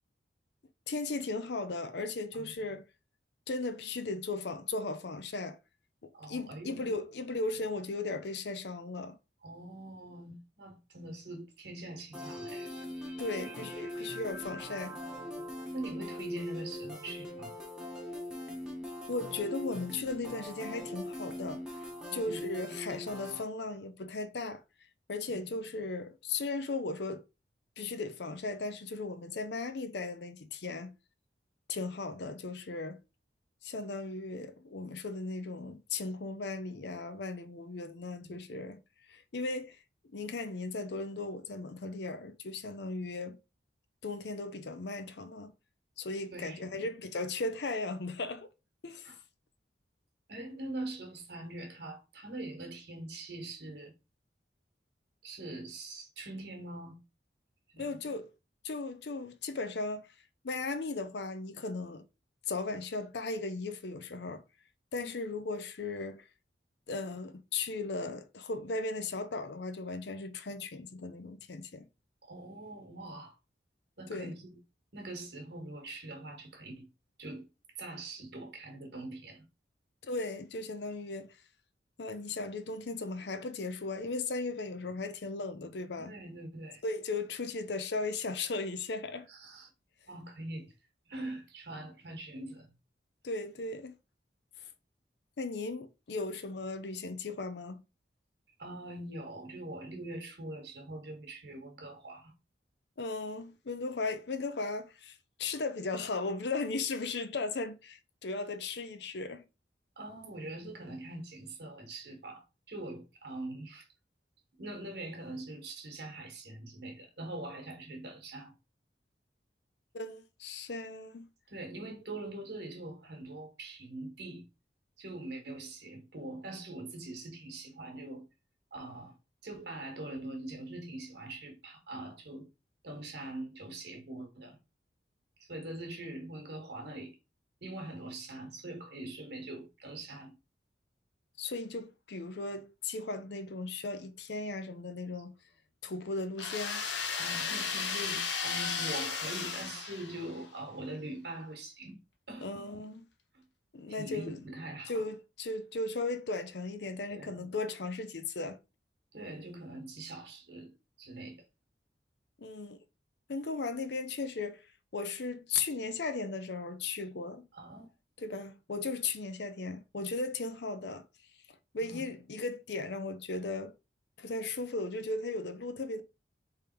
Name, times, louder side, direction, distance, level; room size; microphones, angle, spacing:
voice 1, 0.9-2.8 3.5-5.6 6.3-9.2 13.2-15.0 19.1-21.6 22.1-24.6 25.1-27.2 27.8-30.9 31.7-33.0 33.6-38.8 39.1-39.8 40.1-43.4 44.0-45.5 46.0-48.5 48.8-49.1 57.8-58.3 58.6-60.1 60.4-62.0 62.5-64.4 64.9-66.3 66.9-71.9 74.1-74.3 80.0-81.3 82.0-86.1 86.8-89.3 93.2-94.0 95.4-97.8 103.0-109.5 119.9-121.3 141.4-145.3 145.8-146.8 152.4-153.1 153.7-154.4 154.9-158.6 162.4-162.8 163.3-164.6 164.9-167.5 168.2-171.0 171.7-173.7 174.2-176.0, left 3 dB, 70° left, 0.6 m, -36 dB
voice 2, 6.1-6.8 9.4-12.7 13.3-13.5 13.9-14.1 15.7-17.6 22.1-22.4 25.3-25.4 38.2-38.4 46.3-46.8 49.0-49.2 50.3-53.9 55.2-57.0 57.7-58.0 72.2-73.3 74.0-74.6 74.9-76.9 77.2-77.5 77.8-79.4 86.0-86.8 89.3-89.7 90.1-90.7 91.1-92.7 98.6-102.3 110.0-113.9 114.6-118.5 121.5-124.4 125.0-128.3 128.7-129.2 129.4-132.5 132.8-134.6 135.4-137.2 137.6-140.3 145.2-145.3 147.1-152.0 152.3-152.5 153.3-153.4 153.9-155.0 157.1-157.5 159.1-161.4 167.5-167.9 171.8-172.0, right 2 dB, 65° right, 1.4 m, -43 dB
sound 1, 12.1-23.4, left 1 dB, 5° right, 0.9 m, -41 dB
sound 2, 146.4-150.5, left 5 dB, 85° left, 1.0 m, -34 dB
3.5 x 3.4 x 4.4 m
head